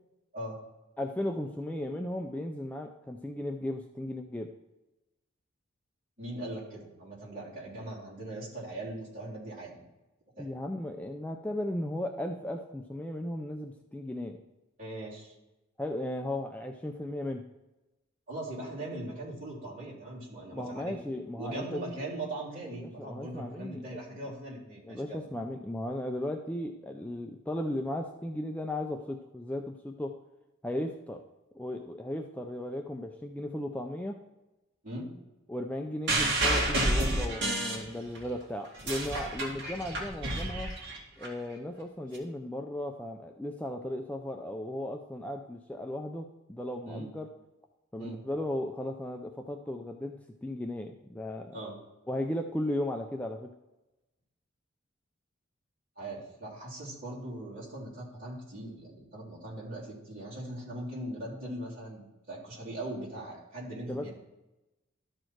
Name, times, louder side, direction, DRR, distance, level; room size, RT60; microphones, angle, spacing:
voice 1, 1.0-4.5 10.4-14.4 15.8-17.4 20.5-21.8 22.8-23.8 24.8-30.1 30.6-31.2 31.5-34.2 35.5-40.7 41.2-47.3 47.9-51.5 52.1-53.5 63.9-64.1, left 1 dB, 5° left, 3 dB, 0.4 m, -36 dB
voice 2, 6.2-9.8 10.4-10.5 14.8-15.3 18.3-21.0 21.4-25.2 34.8-35.1 46.9-47.1 48.0-48.2 51.5-51.8 56.0-64.1, right 1 dB, 40° right, -8 dB, 3.6 m, -40 dB
sound 1, 36.1-38.3 38.6-41.3 42.1-42.2, right 1 dB, 60° right, 2.2 m, -29 dB
13.0 x 4.5 x 4.5 m, 1.0 s
head